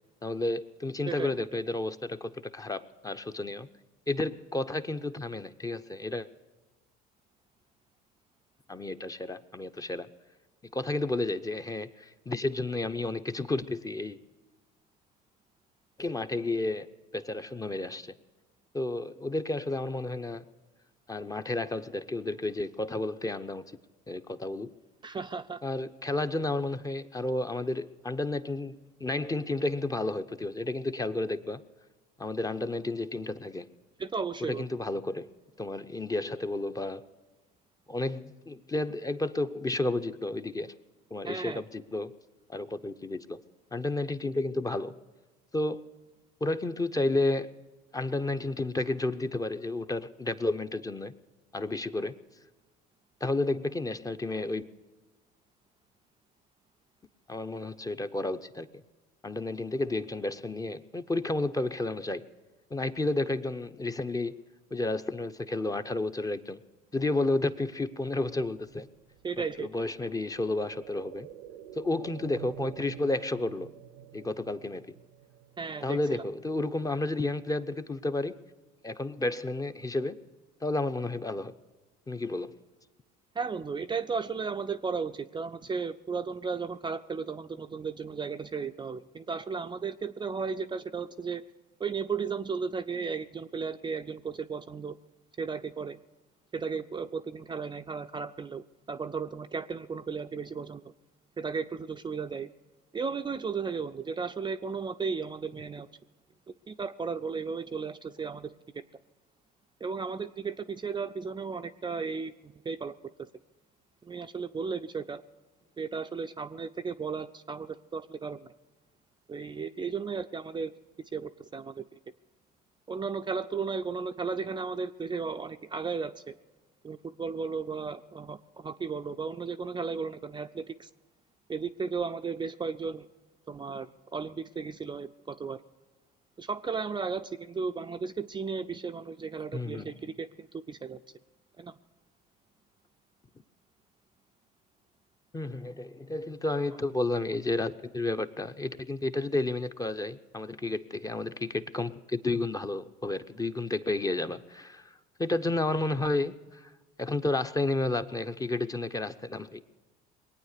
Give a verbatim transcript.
তাহলে তুমি চিন্তা হুম করে দেখো এদের অবস্থাটা কতটা খারাপ আর শোচনীয়। এদের কথা কিন্তু থামে না, ঠিক আছে? এরা আমি এটা সেরা, আমি এত সেরা, এই কথা কিন্তু বলে যায় যে হ্যাঁ, দেশের জন্য আমি অনেক কিছু করতেছি, এই কি মাঠে গিয়ে বেচারা শূন্য মেরে আসছে। তো ওদেরকে আসলে আমার মনে হয় না আর মাঠে রাখা উচিত আর কি, ওদেরকে ওই যে কথা বলতে আনা উচিত, এ, কথা বলুক। আর খেলার জন্য আমার মনে হয় আরো আমাদের আন্ডার নাইনটিন নাইনটিন টিমটা কিন্তু ভালো হয় প্রতি বছর, এটা কিন্তু খেয়াল করে দেখবা। আমাদের আন্ডার নাইনটিন যে টিমটা থাকে সে তো অবশ্যই ওটা কিন্তু বন্ধু। ভালো করে, তোমার ইন্ডিয়ার সাথে বলো বা অনেক প্লেয়ার, একবার তো বিশ্বকাপও জিতলো ওইদিকে, তোমার হ্যাঁ এশিয়া হ্যাঁ। কাপ জিতলো, আরো কত কিছু জিতলো। আন্ডার নাইনটিন টিমটা কিন্তু ভালো। তো ওরা কিন্তু চাইলে আন্ডার নাইনটিন টিমটাকে জোর দিতে পারে যে ওটার ডেভেলপমেন্টের জন্য আরো বেশি করে। তাহলে দেখবে কি ন্যাশনাল টিমে ওই, আমার মনে হচ্ছে এটা করা উচিত আর কি। আন্ডার নাইনটিন থেকে দু একজন ব্যাটসম্যান নিয়ে ওই পরীক্ষামূলক ভাবে খেলানো যায়। মানে আইপিএল এ দেখো একজন রিসেন্টলি ওই যে রাজস্থান রয়্যালসে খেললো, আঠারো বছরের একজন, যদিও বলে ওদের ফি- ফি- পনেরো বছর বলতেছে, বাট সেটাই সেটাই। বয়স মেবি ষোলো বা সতেরো হবে। তো ও কিন্তু দেখো পঁয়ত্রিশ বলে একশো করলো এই গতকালকে মেবি। হ্যাঁ তাহলে দেখছিলাম। দেখো তো ওরকম আমরা যদি ইয়াং প্লেয়ারদেরকে তুলতে পারি এখন ব্যাটসম্যান হিসেবে, তাহলে আমার মনে হয় ভালো হয়। তুমি কি বলো? হ্যাঁ বন্ধু, এটাই তো আসলে আমাদের করা উচিত, কারণ হচ্ছে পুরাতনরা যখন খারাপ খেলবে তখন তো নতুনদের জন্য জায়গাটা ছেড়ে দিতে হবে। কিন্তু আসলে আমাদের ক্ষেত্রে হয় যেটা, সেটা হচ্ছে যে ওই নেপোটিজম চলতে থাকে, এক একজন প্লেয়ারকে একজন কোচের পছন্দ, সে তাকে করে, সেটাকে প্রতিদিন খেলায় নেয় খারাপ খারাপ খেললেও। তারপর ধরো তোমার ক্যাপ্টেনের কোনো প্লেয়ারকে বেশি পছন্দ, সে তাকে একটু সুযোগ সুবিধা দেয়। এভাবে করে চলতে থাকে বন্ধু, যেটা আসলে কোনো মতেই আমাদের মেনে নেওয়া উচিত না। তো কি কার করার বলো, এইভাবেই চলে আসতেছে আমাদের ক্রিকেটটা। এবং আমাদের ক্রিকেটটা পিছিয়ে যাওয়ার পিছনেও অনেকটা এই ভূমিকাই পালন করতেছে। তুমি আসলে বললে বিষয়টা, তো এটা আসলে সামনে থেকে বলার সাহসের তো আসলে কারণ নাই। তো এই এই- এই জন্যই আর কি আমাদের পিছিয়ে পড়তেছে আমাদের ক্রিকেট অন্যান্য খেলার তুলনায়। অন্যান্য খেলা যেখানে আমাদের দেশে অ- অনেক আগায় যাচ্ছে, তুমি ফুটবল বলো বা হকি বলো বা অন্য যে কোনো খেলাই বলো না কেন, অ্যাথলেটিক্স, এদিক থেকেও আমাদের বেশ কয়েকজন তোমার অলিম্পিক্সে গেছিল গতবার। তো সব খেলায় আমরা আগাচ্ছি, কিন্তু বাংলাদেশকে চীনে বিশ্বের মানুষ যে খেলাটা হম দিয়ে, হম। সেই ক্রিকেট কিন্তু পিছিয়ে যাচ্ছে, তাই না? হম হম, এটা এটা কিন্তু আমি তো বললাম এই যে রাজনীতির ব্যাপারটা, এটা কিন্তু এটা যদি এলিমিনেট করা যায় আমাদের ক্রিকেট থেকে, আমাদের ক্রিকেট কমপক্ষে দুই গুণ ভালো হবে আর কি, দুই গুণ দেখবে এগিয়ে যাবা। তো এটার জন্য আমার মনে হয় এখন তো রাস্তায় নেমে লাভ নেই, এখন ক্রিকেটের জন্য কে রাস্তায় নামবে?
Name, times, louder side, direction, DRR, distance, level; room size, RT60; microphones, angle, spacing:
voice 1, 0.2-3.7 4.1-6.3 8.7-10.1 10.7-14.2 16.0-18.1 18.7-20.4 21.1-23.6 24.1-24.7 25.6-31.6 32.2-33.7 34.4-35.3 35.6-37.0 37.9-40.7 41.1-42.1 42.5-43.4 43.7-44.9 45.5-45.9 46.4-47.6 47.9-51.1 51.5-52.1 53.2-54.7 57.3-58.7 59.2-62.2 62.7-64.4 64.7-66.6 66.9-68.9 69.6-71.3 71.8-73.7 74.1-74.9 75.8-78.4 78.8-80.2 80.6-81.5 82.1-82.5 139.5-139.9 145.3-156.7 157.0-159.6, left 2 dB, 15° left, 9 dB, 0.8 m, -31 dB
voice 2, 25.0-25.6 34.0-34.7 41.2-41.6 69.2-69.7 75.6-76.2 83.4-91.4 91.8-95.0 95.4-96.0 96.5-100.8 101.4-102.5 102.9-105.9 106.7-108.6 109.8-113.3 114.0-115.2 115.8-118.5 119.3-120.7 121.1-122.0 122.9-126.3 126.8-130.9 131.5-133.1 133.5-135.6 136.4-141.0 141.6-141.7, right 5 dB, 20° right, 7 dB, 0.5 m, -35 dB
Presence - Sci-fi, 67.7-77.3 77.6-77.7, right 10 dB, 90° right, 0.9 m, -50 dB
21.0 x 9.0 x 6.7 m, 1.2 s
supercardioid pair, 80°, 21 cm